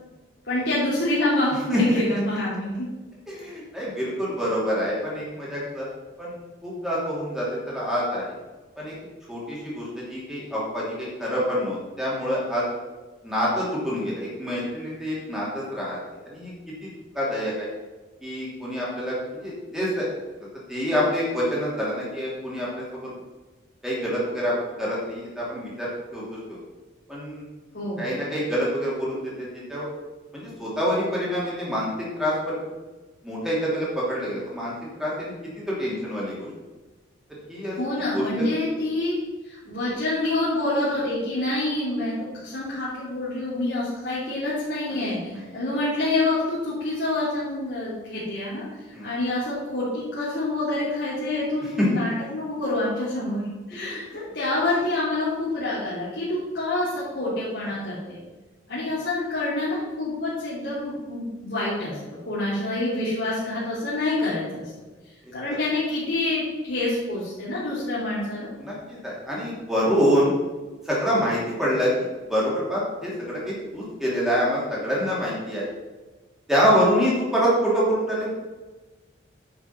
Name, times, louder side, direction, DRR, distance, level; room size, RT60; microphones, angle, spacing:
voice 1, 0.4-2.9 27.7-28.0 37.8-39.2 39.4-48.6 49.0-58.2 58.7-62.0 62.3-64.7 65.3-68.5, left 2 dB, 60° left, -10 dB, 3.1 m, -27 dB
voice 2, 3.3-5.9 6.2-8.2 8.8-8.9 9.3-12.6 13.2-16.5 16.8-17.7 18.2-20.1 20.7-23.1 23.8-26.2 26.5-26.6 27.1-27.5 28.0-29.9 30.3-32.6 33.2-35.3 35.7-36.5 37.5-37.8 38.1-38.2 44.9-45.5 48.9-49.1 51.6-52.0 53.7-54.2 57.6-57.7 68.6-70.3 70.8-75.7 76.5-78.3, equal, ahead, -7 dB, 2.9 m, -26 dB
9.7 x 6.0 x 5.7 m, 1.2 s
head